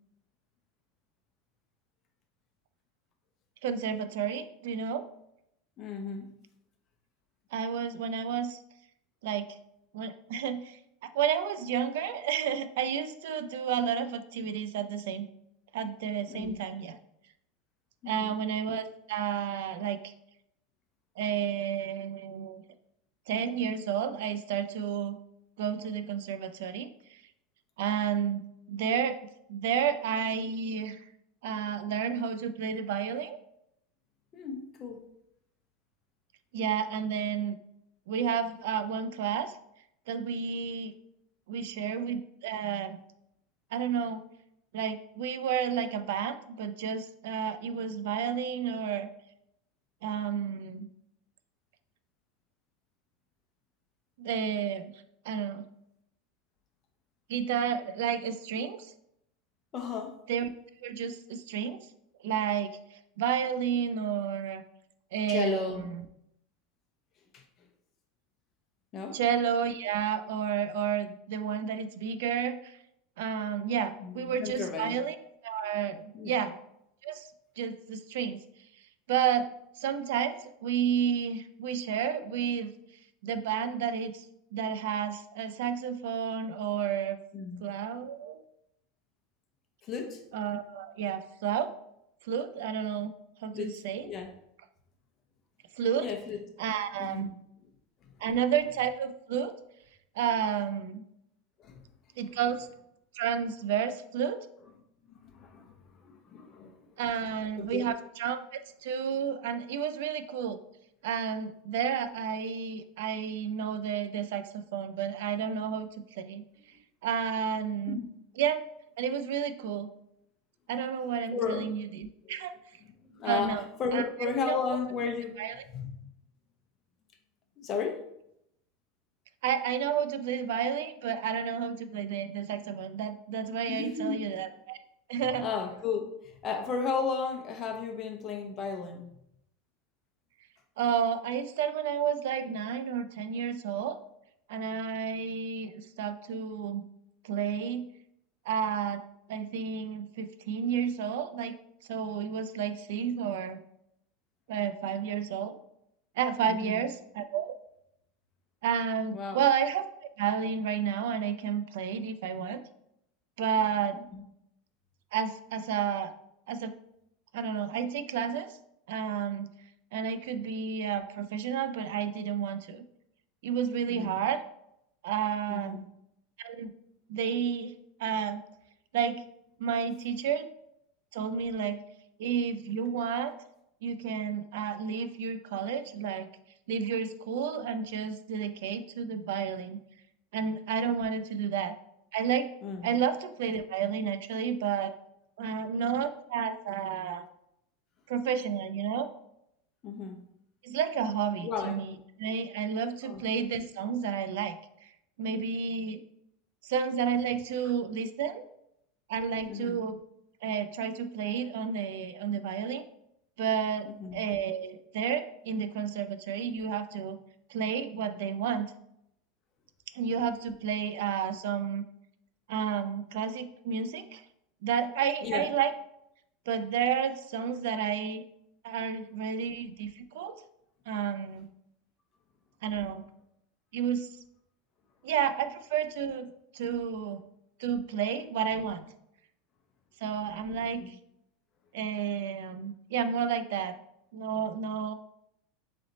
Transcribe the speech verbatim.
Conservatory, do you know? Mm-hmm. I was when I was like when when I was younger, I used to do a lot of activities at the same at the same time. Yeah. Uh, when I was uh like uh, ten years old, I started to go to the conservatory, and there there I uh, learned how to play the violin. Mm, cool. Yeah, and then we have uh, one class that we we share with uh, I don't know, like we were like a band, but just uh, it was violin or um the I don't know, guitar like strings. Uh-huh. They were just strings like violin or Cello. um No? cello, yeah, or or the one that is bigger. Um, yeah, we were just Contraband. violin or yeah, Mm. just just the strings. But sometimes we we share with the band that it's that has a saxophone or Mm. flute. Flute? Uh, yeah, flute, flute. I don't know how to Flute. say it. Yeah. Flute. Yeah, flute. Um, Mm. another type of flute. Um, it calls transverse flute, and we have Okay. trumpets too, and it was really cool. And there I I know the the saxophone, but I don't know how to play. And yeah, and it was really cool. I don't know what I'm telling For you this, but no. uh for And for then we how long also were play the you violin. sorry? I I know how to play the violin, but I don't know how to play the the saxophone. That that's why I tell you that. Oh, cool. Uh, for how long have you been playing violin? Uh, I started when I was like nine or ten years old, and I stopped to play at I think fifteen years old. Like so, it was like six or uh, five years old. Uh, five Mm-hmm. years ago. And well, Wow. I have my violin right now, and I can play it if I want. But as as a as a I don't know, I take classes, um, and I could be a professional, but I didn't want to. It was really hard. Um, Mm-hmm. and they, uh, like my teacher told me, like, if you want, you can uh, leave your college, like leave your school and just dedicate to the violin. And I don't wanted to do that. I like, I Mm. love to play the violin actually, but uh, not as a professional, you know? Mm-hmm. It's like a hobby to Why? me. I, I love to Oh. play the songs that I like. Maybe songs that I like to listen. I like to Mm-hmm. uh, try to play it on the on the violin, but Mm-hmm. uh, there in the conservatory you have to play what they want. You have to play uh, some um, classic music that I I Yeah. like, but there are songs that I are really difficult. Um, I don't know. It was yeah. I prefer to to to play what I want. So I'm like um yeah, more like that. No, no.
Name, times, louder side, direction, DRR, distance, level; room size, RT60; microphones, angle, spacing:
voice 1, 3.6-5.1 7.5-8.6 9.2-9.5 9.9-15.3 15.7-17.0 18.1-20.0 21.2-22.6 23.3-25.2 25.6-27.2 27.8-29.2 29.5-31.0 31.4-33.4 36.5-37.6 38.1-39.6 40.1-40.9 41.5-43.0 43.7-44.2 44.7-49.1 50.0-50.9 54.2-54.9 55.3-55.7 57.3-58.9 60.3-60.5 60.8-61.9 62.2-64.6 65.1-66.0 69.1-72.8 73.2-75.1 75.4-76.5 77.0-77.3 77.6-78.4 79.1-79.5 79.8-82.7 83.2-84.3 84.5-87.2 87.6-88.4 90.3-91.7 92.2-93.1 93.4-94.1 95.8-96.1 96.6-97.3 98.2-99.5 100.2-101.0 102.2-102.7 103.1-104.4 107.0-110.6 111.0-116.4 117.0-118.0 118.4-118.6 119.0-119.9 120.7-122.5 123.3-123.6 123.9-124.0 124.4-124.6 125.4-125.5 129.4-134.8 135.1-135.5 140.8-144.0 144.5-146.8 147.2-147.9 148.5-149.0 149.3-151.6 151.9-153.6 154.5-155.6 156.2-157.6 158.6-159.9 160.2-162.6 163.4-164.0 165.1-166.1 166.5-166.8 167.3-168.5 168.9-169.5 169.9-172.8 173.4-174.4 175.0-175.8 176.4-176.7 177.1-177.7 178.0-178.4 178.9-179.2 179.6-180.5 181.1-181.8 182.2-183.3 183.8-186.3 186.7-189.8 190.3-191.7 192.1-192.5 192.8-194.9 195.4-197.3 198.1-199.1 200.6-204.5 204.8-204.9 205.2-206.0 206.6-208.4 209.1-210.0 210.4-212.8 213.4-217.2 217.5-218.7 219.9-221.8 222.5-224.2 224.6-225.7 226.5-228.2 228.6-230.4 230.9-231.5 232.6-233.0 233.7-234.1 235.0-237.2 237.6-238.9 240.0-241.0 241.7-243.8 244.1-244.9, right 8 dB, 80° right, 11 dB, 0.4 m, -31 dB
voice 2, 5.8-6.3 16.3-16.6 18.0-18.4 34.3-35.0 59.7-60.2 65.3-65.9 67.3-67.4 68.9-69.2 74.0-75.0 76.1-76.3 87.3-87.6 89.8-90.2 93.5-94.3 96.0-96.5 97.0-97.3 98.0-98.1 101.6-101.8 105.0-107.0 107.6-107.9 117.9-118.0 121.3-121.7 122.2-122.5 123.0-123.5 123.8-125.4 125.7-126.1 127.6-128.0 133.7-134.2 135.4-139.0 156.5-156.8 159.1-159.4 163.9-164.2 173.9-174.2 175.5-175.8 190.8-190.9 192.6-192.9 199.8-200.2 201.4-201.8 203.0-203.2 209.5-209.8 213.8-214.2 225.2-225.4 240.8-240.9, left 5 dB, 35° left, 4 dB, 0.7 m, -34 dB
4.0 x 3.3 x 3.9 m, 0.77 s
supercardioid pair, 145°, 0 cm